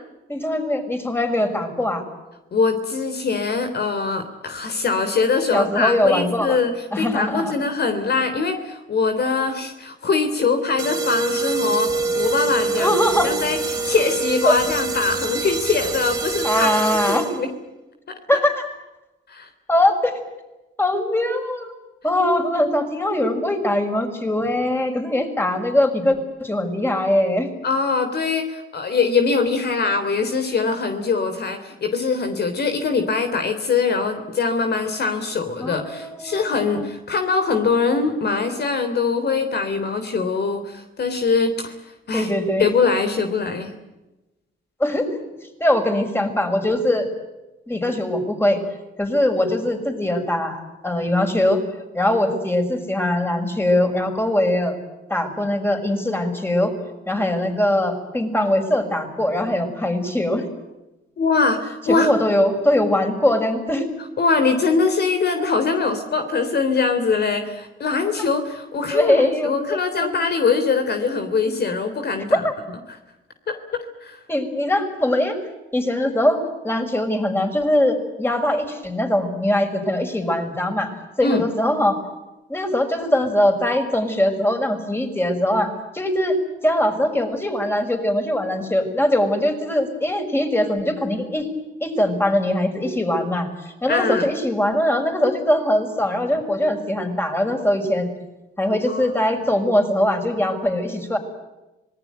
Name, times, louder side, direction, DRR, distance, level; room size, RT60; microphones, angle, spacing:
voice 1, 0.3-2.0 5.5-6.6 6.9-7.5 12.8-13.3 14.4-14.6 16.4-17.3 18.3-18.6 19.7-20.2 20.8-21.7 22.0-27.5 35.6-36.9 42.1-42.7 44.8-45.1 45.6-47.1 47.7-48.6 49.0-51.6 51.9-54.8 55.1-56.7 57.1-60.5 61.9-63.9 68.9-70.1 72.4-72.5 74.3-75.4 75.7-82.0 82.5-86.4 86.6-91.5 91.8-93.5 93.8-98.1 98.6-101.2, left 1 dB, 10° left, 5 dB, 6.0 m, -21 dB
voice 2, 2.5-11.9 12.1-12.9 13.2-13.6 13.9-16.8 17.1-17.5 19.3-19.5 27.6-41.7 42.1-42.3 42.6-43.7 61.2-62.1 64.2-72.5 73.5-74.2 81.2-81.4 93.9-94.3 98.9-99.1, left 4 dB, 55° left, 7 dB, 3.3 m, -22 dB
Military Alarm & Noise, 10.8-17.6, right 3 dB, 20° right, 3.8 m, -25 dB
26.5 x 20.0 x 9.2 m, 1.0 s
cardioid pair, 90°, 20 cm